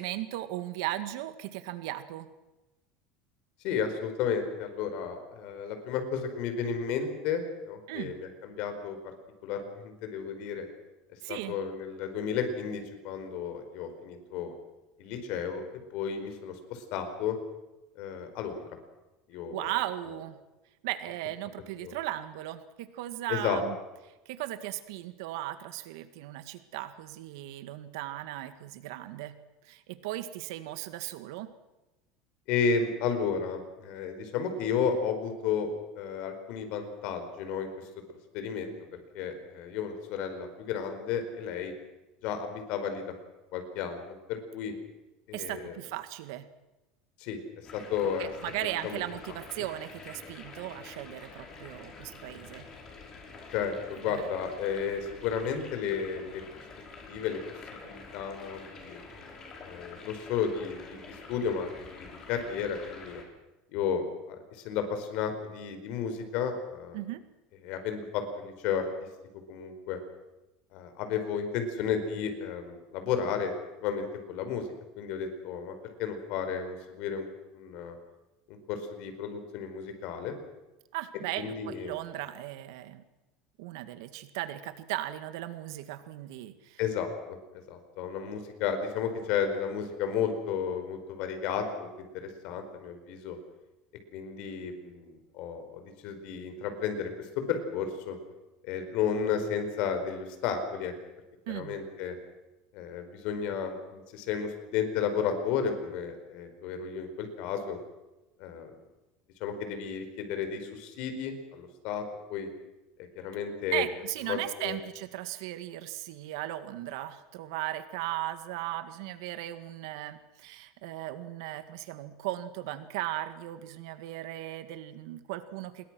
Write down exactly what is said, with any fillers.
mento o un viaggio che ti ha cambiato? Sì, assolutamente. Allora, ehm, la prima cosa che mi viene in mente, no, che mi ha Mh. cambiato particolarmente devo dire, è stato Sì. nel duemilaquindici quando io ho finito il liceo e poi mi sono spostato, ehm, a Londra. Io ho Wow! Beh, ehm, non proprio dietro appunto l'angolo. Che cosa mhmm, Esatto. che cosa ti ha spinto a trasferirti in una città così lontana e così grande? E poi s ti sei mosso da solo? Ehm, allora, ehm, diciamo che io ho avuto, ehm, alcuni vantaggi, no, in questo trasferimento perché, ehm, io ho una sorella più grande e lei già abitava lì da qualche anno, per cui, È stato più ehm facile. Sì, è stato è E stato magari è anche diciamo la più facile. motivazione che ti ha spinto a scegliere proprio questo paese. Certo, guarda, ehm, sicuramente le le prospettive, le possibilità, no, di ehm, non solo di di di studio ma anche di di carriera, quindi io a essendo appassionato di di musica, uhm, Mh-mh. e avendo fatto il liceo artistico comunque, uhm, avevo intenzione di, ehm, lavorare effettivamente con la musica, quindi ho detto: "Ma perché non fare un seguire un un un corso di produzione musicale?" Ah, E bello. Poi quindi Londra è una delle città delle capitali, no, della musica, quindi Esatto, esatto. Ha una musica diciamo che c'è della musica molto, molto variegata, molto interessante a mio avviso e quindi, mhmm, ho ho deciso di intraprendere questo percorso e non senza degli ostacoli, ecco, perché Mh. chiaramente, ehm, bisogna mhmm, se sei uno studente lavoratore come, ehm, lo ero io in quel caso, ehm, diciamo che devi richiedere dei sussidi allo Stato, poi, ehm, chiaramente Ecco, sì, a non è volte semplice trasferirsi a Londra, trovare casa, bisogna avere un ehm, un come si chiama, un conto bancario, bisogna avere del mhmm, qualcuno che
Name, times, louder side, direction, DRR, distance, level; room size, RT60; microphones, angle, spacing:
voice 1, 0.0-2.3 7.9-8.2 11.2-11.5 19.5-20.4 20.8-23.8 24.3-29.4 29.6-31.5 45.3-46.5 48.2-52.7 54.0-54.3 66.9-67.2 80.9-83.0 83.6-86.8 101.5-101.8 113.7-125.8, right 15 dB, 75° right, 10 dB, 1.8 m, -37 dB
voice 2, 3.6-9.0 9.4-10.7 11.3-14.5 15.0-15.6 15.9-17.4 18.0-18.6 19.3-19.7 21.8-22.0 23.3-23.6 32.5-35.7 35.9-37.7 38.3-38.7 39.1-41.7 42.2-43.1 43.5-44.7 45.3-45.7 47.2-48.3 48.6-49.0 53.5-56.4 57.0-57.4 57.7-59.0 59.6-63.2 63.7-67.0 67.6-68.9 69.5-70.0 70.7-73.5 73.8-77.3 77.5-77.9 78.5-80.3 81.4-81.9 86.8-93.4 94.1-98.2 98.6-100.9 101.5-102.1 102.7-107.8 108.4-108.7 109.4-112.0 112.3-112.5 113.2-113.8 114.2-114.8, left 7 dB, 50° left, 7 dB, 4.8 m, -33 dB
sound 1, 47.6-63.2, left 4 dB, 25° left, 5.2 m, -47 dB
27.5 x 22.5 x 6.3 m, 1.1 s
cardioid pair, 165°, 2 cm